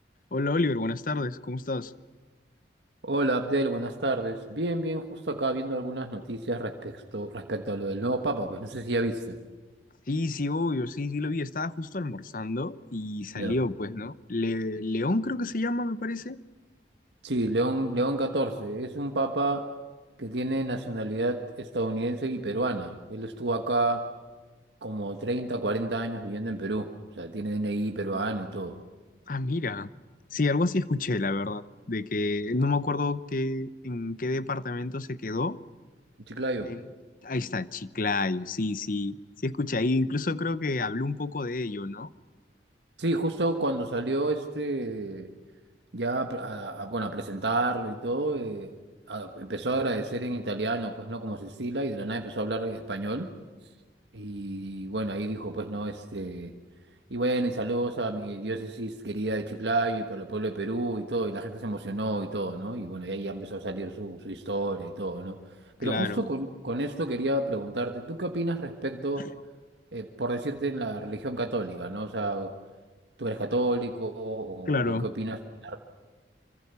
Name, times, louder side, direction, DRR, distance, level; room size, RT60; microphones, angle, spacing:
voice 1, 0.3-1.9 10.1-16.4 29.3-29.9 30.3-35.6 36.7-36.8 37.2-39.2 39.4-42.1 65.8-66.2 69.2-69.3 74.7-75.1, left 2 dB, 50° left, 16 dB, 0.8 m, -29 dB
voice 2, 3.0-9.3 13.3-13.6 17.2-19.7 20.2-24.1 24.8-28.8 36.3-36.7 43.0-45.3 45.9-48.8 49.1-53.3 54.1-56.5 57.1-69.3 69.9-72.5 73.2-75.8, right 2 dB, 75° right, 4 dB, 1.5 m, -30 dB
25.5 x 25.0 x 7.0 m, 1.4 s
head